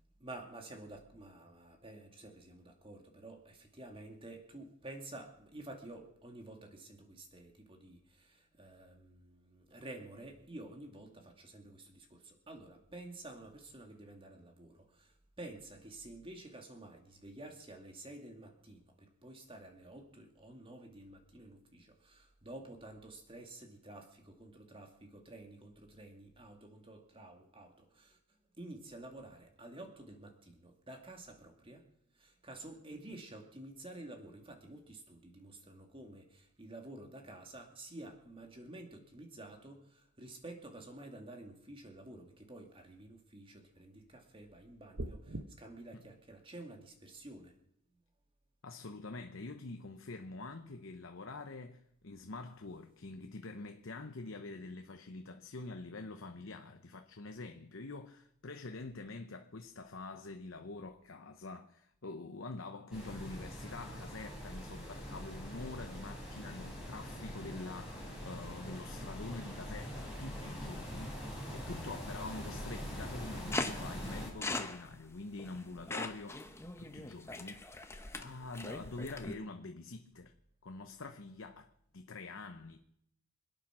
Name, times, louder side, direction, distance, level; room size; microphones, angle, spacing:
voice 1, 0.2-28.2 28.6-31.9 32.1-47.6, right 2 dB, 25° right, 2.2 m, -51 dB
sound 1, 45.0-45.4, right 1 dB, 55° right, 1.1 m, -40 dB
voice 2, 48.6-76.5 76.8-80.3 80.6-82.8, left 3 dB, 60° left, 0.8 m, -46 dB
sound 2, 62.9-74.3, equal, 5° right, 5.2 m, -43 dB
Record Scratch, 73.5-79.3, left 2 dB, 10° left, 0.9 m, -41 dB
26.0 x 8.9 x 6.1 m
head